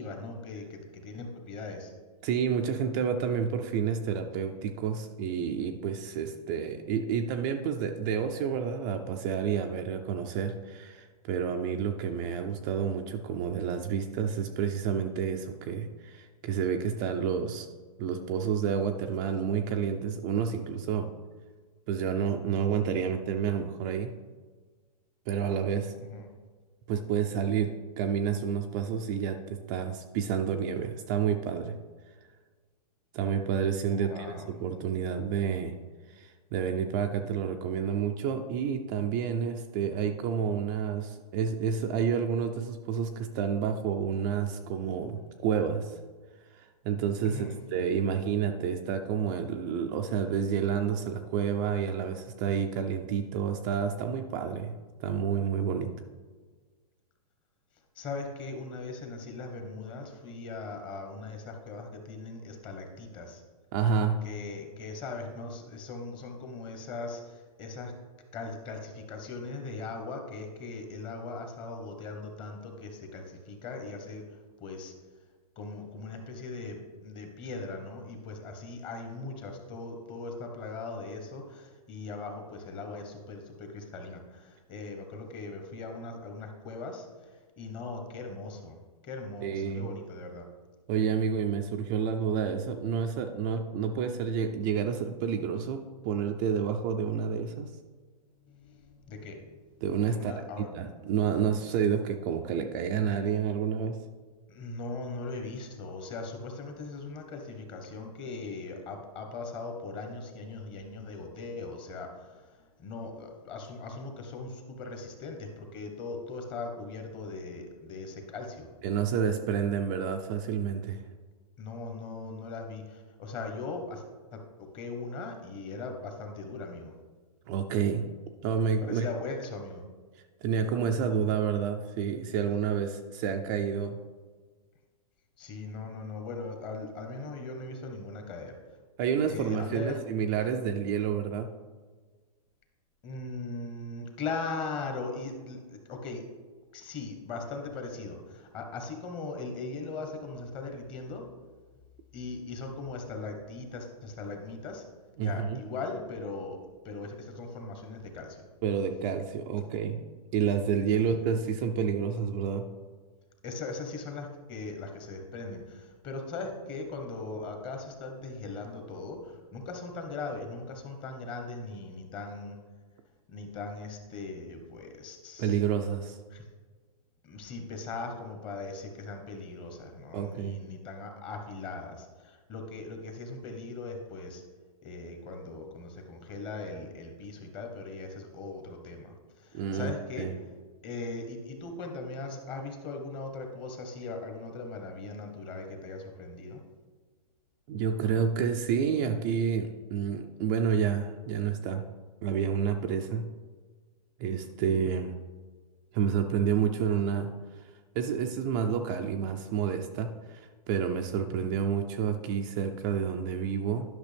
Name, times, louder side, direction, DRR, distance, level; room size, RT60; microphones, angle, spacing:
voice 1, 0.0-1.9 26.0-26.3 33.9-34.5 47.2-47.6 57.9-63.4 64.2-67.9 68.3-74.9 75.6-88.8 89.0-90.5 98.5-99.7 100.1-100.7 104.5-118.7 121.6-124.0 124.3-126.9 128.8-129.8 135.4-138.6 139.3-140.0 143.0-146.2 146.7-151.3 152.1-154.8 155.2-156.6 156.8-158.5 160.8-161.2 163.4-172.6 173.3-175.6 176.3-176.4 177.2-184.4 184.8-190.3 190.8-196.6, left 3 dB, 25° left, 4 dB, 1.1 m, -39 dB
voice 2, 2.2-17.7 18.0-21.1 21.9-24.1 25.3-25.9 26.9-31.7 33.1-35.7 36.1-46.0 46.5-55.9 63.7-64.2 89.4-89.9 90.9-97.7 99.8-104.0 118.8-121.0 127.5-128.0 128.4-129.0 130.4-134.0 139.0-141.5 155.2-155.6 158.6-160.0 160.3-162.6 175.4-176.2 180.1-180.6 189.5-189.9 190.2-190.3 197.7-201.8 202.2-203.2 204.2-205.1 205.9-207.3 207.9-213.9, right 7 dB, 30° right, 4 dB, 0.4 m, -29 dB
11.0 x 6.0 x 3.4 m, 1.4 s
hypercardioid pair, 150°, 20 cm